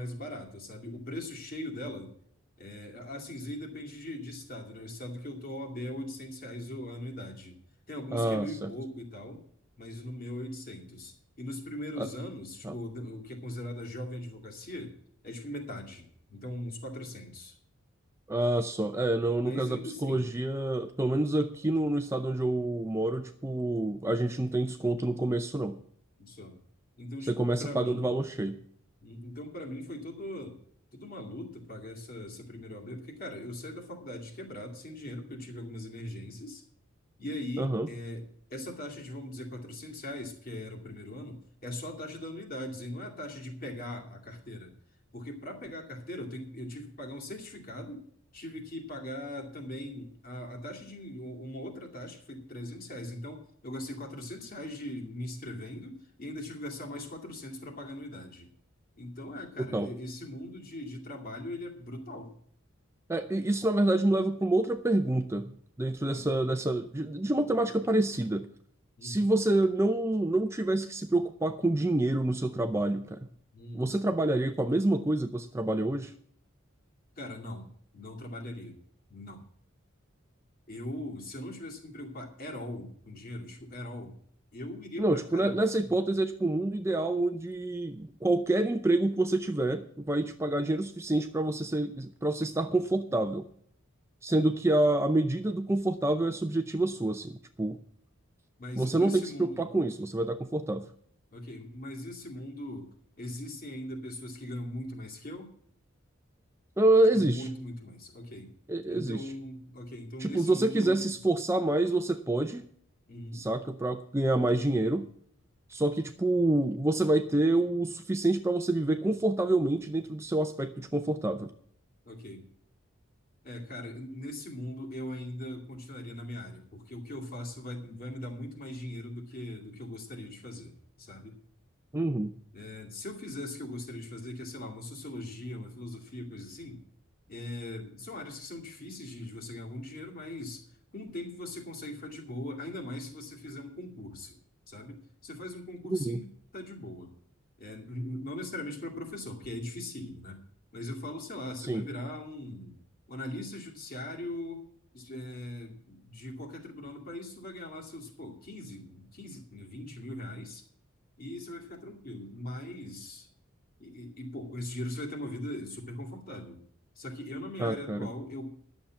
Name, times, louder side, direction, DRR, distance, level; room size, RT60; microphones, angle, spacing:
voice 1, 0.0-2.1 2.6-7.6 7.9-9.4 9.8-15.0 15.2-17.6 19.4-20.2 26.2-26.6 27.0-28.1 29.0-30.6 30.9-36.6 37.2-38.2 38.5-44.7 45.1-48.0 48.3-58.5 59.0-62.3 66.0-66.3 69.0-69.3 73.5-74.1 77.2-77.7 77.9-78.8 79.1-79.4 80.7-84.2 84.5-85.6 85.8-85.9 98.6-99.7 101.3-102.9 103.2-105.5 107.1-108.5 108.9-111.1 113.1-113.4 122.1-122.5 123.4-131.4 132.5-136.8 137.3-140.6 140.9-144.4 144.7-147.1 147.6-150.4 150.7-152.8 153.1-154.7 154.9-160.6 161.2-163.3 163.8-166.6 167.0-168.5, left 1 dB, 45° left, 1 dB, 2.4 m, -40 dB
voice 2, 8.1-8.7 12.0-12.1 12.6-12.7 18.3-25.8 27.3-28.6 37.6-37.9 59.6-59.9 63.1-68.5 69.0-73.3 73.7-76.1 85.0-93.4 94.2-97.8 98.8-100.9 106.8-107.5 108.7-109.2 110.2-112.6 113.3-115.1 115.7-121.5 131.9-132.3 145.9-146.2 151.6-151.8 167.6-168.1, right 2 dB, 15° right, 8 dB, 0.5 m, -27 dB
11.5 x 7.2 x 7.4 m, 0.64 s
head